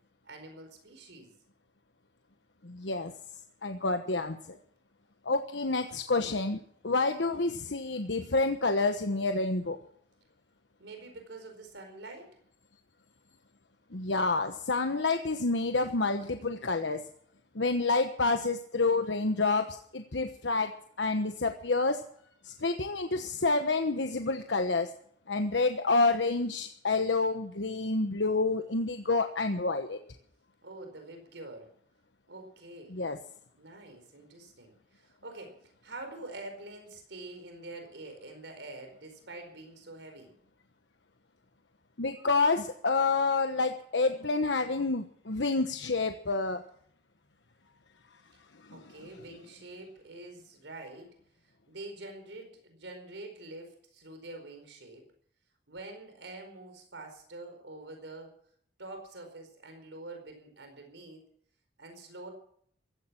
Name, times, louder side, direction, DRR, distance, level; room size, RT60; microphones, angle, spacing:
voice 1, 0.2-1.3 10.8-12.3 30.6-31.7 32.3-33.0 33.6-40.3 48.3-48.4 48.7-51.1 51.4-55.0 55.7-58.3 58.8-61.2 61.8-62.3, right 2 dB, 85° right, 5 dB, 4.7 m, -46 dB
voice 2, 2.6-3.1 3.6-4.6 5.2-9.8 13.9-17.0 17.5-20.7 21.0-22.0 22.4-24.9 25.3-30.0 32.9-33.2 42.0-46.6, left 3 dB, 80° left, 6 dB, 1.2 m, -28 dB
16.0 x 14.5 x 6.2 m, 0.63 s
head